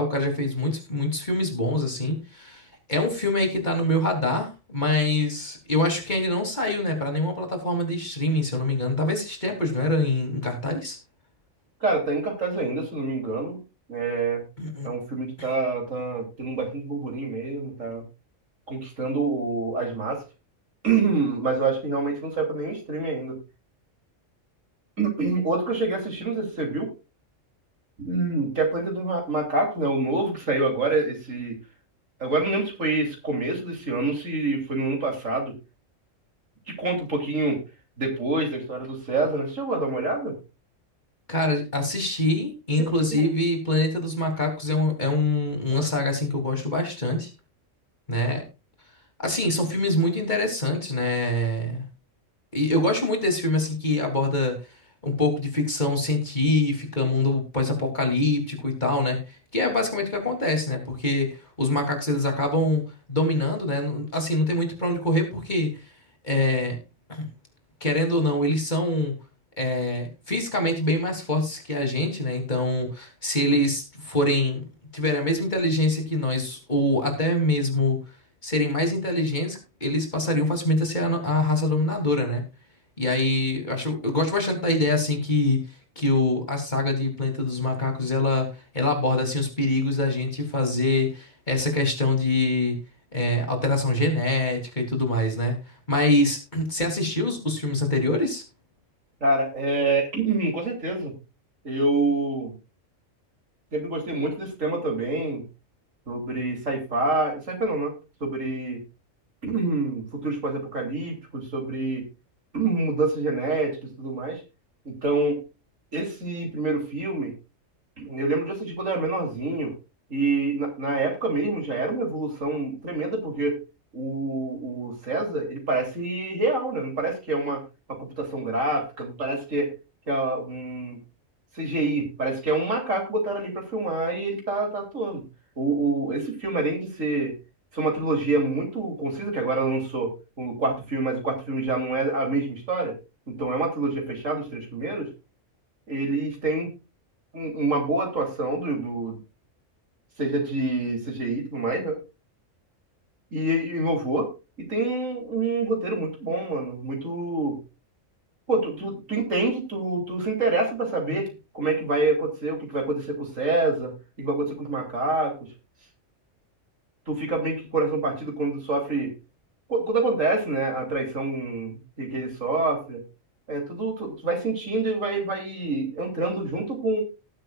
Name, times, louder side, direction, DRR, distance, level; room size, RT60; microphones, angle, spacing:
voice 1, 0.0-11.0 14.6-14.9 15.4-15.5 41.3-47.3 48.1-48.4 49.2-51.8 52.5-54.6 55.0-59.2 59.5-62.8 63.1-65.8 66.2-66.8 67.1-67.3 67.8-69.1 69.6-74.6 74.9-78.0 78.4-82.4 83.0-85.6 86.0-88.5 88.7-92.8 93.1-95.6 95.9-98.4 161.1-161.2, left 1 dB, 35° left, 3 dB, 3.5 m, -24 dB
voice 2, 11.8-13.6 13.9-14.4 14.8-18.0 18.7-20.2 20.8-23.4 25.0-26.9 28.0-31.6 32.2-35.5 36.7-37.6 38.0-40.4 42.8-43.3 99.2-101.1 101.6-102.5 103.7-105.4 106.1-107.9 108.2-108.8 109.4-112.1 112.5-114.4 114.9-115.4 115.9-117.3 118.0-119.7 120.1-123.6 123.9-127.6 127.9-129.8 130.1-131.0 131.5-135.2 135.6-137.3 137.7-143.0 143.3-145.1 145.9-146.7 147.3-149.2 150.2-152.0 153.3-154.3 154.6-157.6 158.5-161.3 161.5-165.4 167.1-169.1 169.7-173.0 173.5-177.0, right 2 dB, 75° right, 2 dB, 4.0 m, -26 dB
19.0 x 7.8 x 2.5 m, 0.27 s
omnidirectional pair, 1.4 m